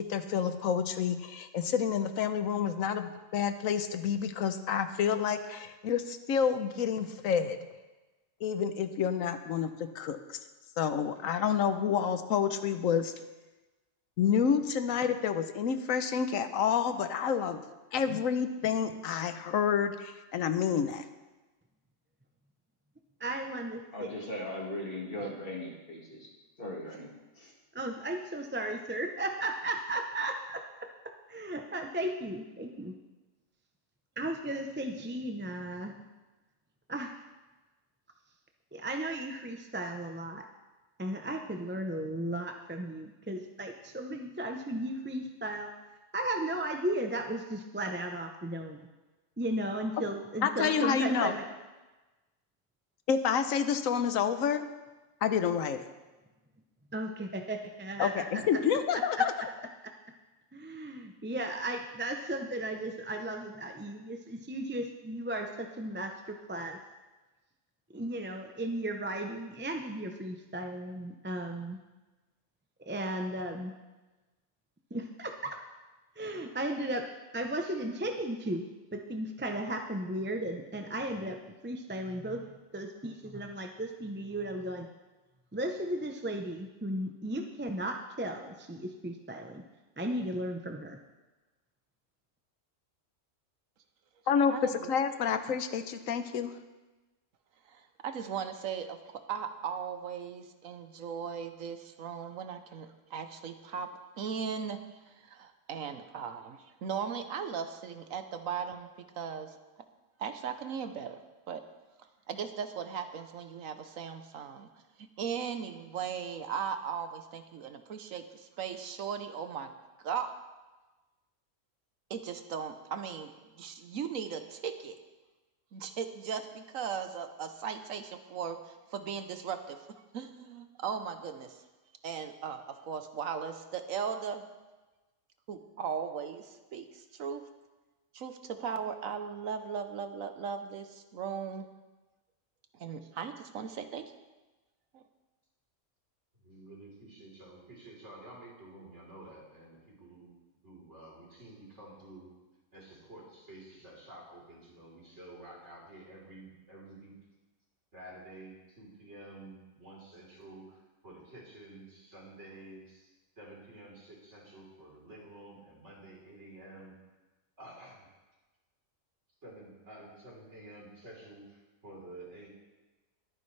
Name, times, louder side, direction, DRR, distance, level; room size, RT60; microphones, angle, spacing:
voice 1, 0.0-7.6 8.4-10.4 10.8-13.1 14.2-17.6 17.9-21.0 50.4-51.4 53.1-54.7 55.2-55.9 58.0-59.5 94.3-96.6, left 7 dB, 85° left, 10 dB, 1.2 m, -29 dB
voice 2, 23.2-24.1 25.2-25.3 27.7-30.6 31.3-32.9 34.2-35.9 36.9-37.1 38.7-40.4 41.0-45.7 46.1-48.9 49.4-51.4 56.9-58.2 60.5-66.8 67.9-71.8 72.9-73.7 74.9-75.6 76.2-77.0 77.3-78.6 78.9-81.4 81.6-84.9 85.5-89.6 90.0-91.0, right 1 dB, 15° right, 4 dB, 0.5 m, -35 dB
voice 3, 23.9-26.3 26.6-27.1 27.4-27.5, left 1 dB, 45° left, -1 dB, 2.1 m, -38 dB
voice 4, 97.7-99.0 99.3-103.9 104.2-104.8 105.1-108.9 109.2-109.5 110.2-111.2 111.5-111.6 112.3-114.7 115.0-119.7 120.0-120.3 122.1-123.3 123.6-124.9 125.7-129.8 130.1-131.6 132.0-134.4 135.5-137.4 138.1-141.7 142.7-144.1 144.9-145.0, right 7 dB, 85° right, 8 dB, 1.3 m, -37 dB
voice 5, 146.3-150.3 150.6-152.3 152.7-157.1 157.9-166.9 167.6-168.1 169.4-172.5, right 1 dB, 60° right, -4 dB, 4.1 m, -50 dB
21.0 x 9.6 x 3.3 m, 1.2 s
omnidirectional pair, 1.4 m